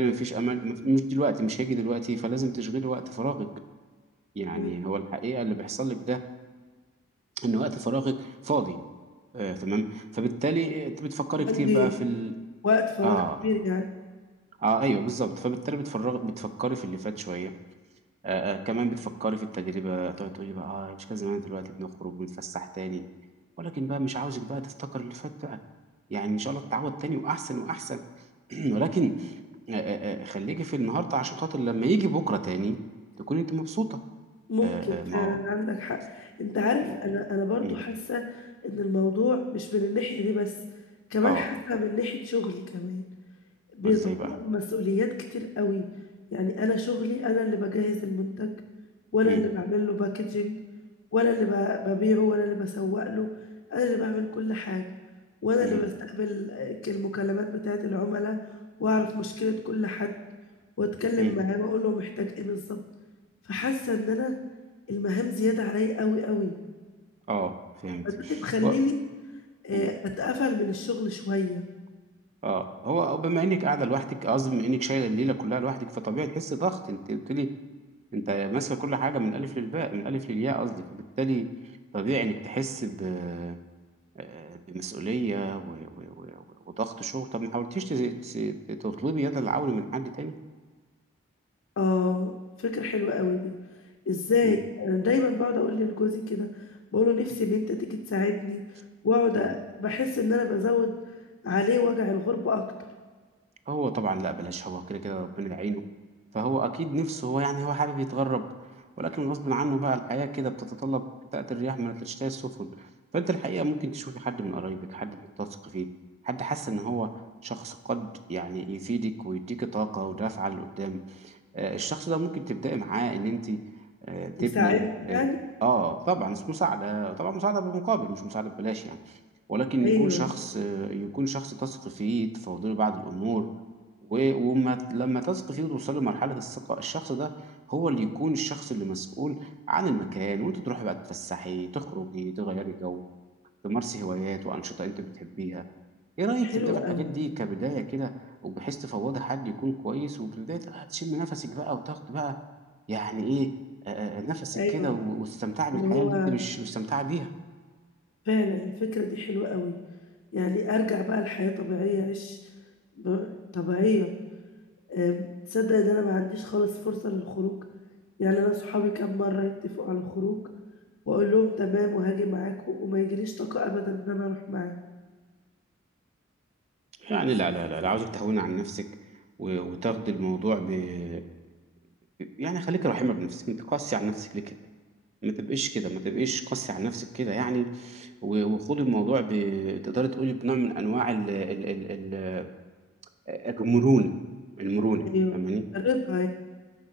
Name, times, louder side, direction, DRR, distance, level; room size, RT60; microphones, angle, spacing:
voice 1, 0.0-3.5 4.4-6.2 7.4-8.8 9.3-12.3 13.0-13.4 14.6-17.5 18.2-23.0 23.6-25.6 26.1-28.0 28.5-29.4 29.7-32.8 33.2-34.0 34.6-35.4 36.8-36.9 37.6-37.8 41.2-41.5 43.8-44.3 49.2-49.4 55.6-55.8 61.2-61.4 67.3-68.7 69.7-69.9 72.4-77.5 78.1-81.5 81.9-83.6 84.2-86.4 86.8-90.3 94.4-94.6 99.3-99.5 103.7-105.8 106.3-108.4 109.0-111.1 111.3-115.9 116.2-117.1 117.4-123.6 124.1-125.2 125.6-129.1 129.5-133.5 134.1-143.0 143.6-145.6 146.2-148.1 148.4-152.3 152.9-153.5 153.9-157.3 177.0-178.8 179.4-181.2 182.4-184.6 185.2-192.5 193.3-194.1 194.6-195.6, right 3 dB, 35° right, 10 dB, 0.3 m, -29 dB
voice 2, 11.4-11.9 12.6-13.9 34.5-40.5 41.1-43.0 43.7-45.8 46.3-48.5 49.1-50.6 51.1-53.3 53.7-54.9 55.4-58.4 58.8-60.2 60.8-62.8 63.5-64.3 64.9-66.6 68.0-69.0 69.6-71.6 91.8-93.6 94.1-96.7 96.9-98.6 99.0-100.9 101.4-102.6 124.5-125.4 129.8-130.4 146.4-147.1 154.5-154.9 155.7-156.4 158.3-159.8 160.3-162.4 163.0-164.1 164.9-167.6 168.2-170.4 171.1-174.7 195.1-195.4 195.7-196.3, left 3 dB, 75° left, 4 dB, 0.4 m, -27 dB
6.4 x 4.4 x 5.1 m, 1.4 s
head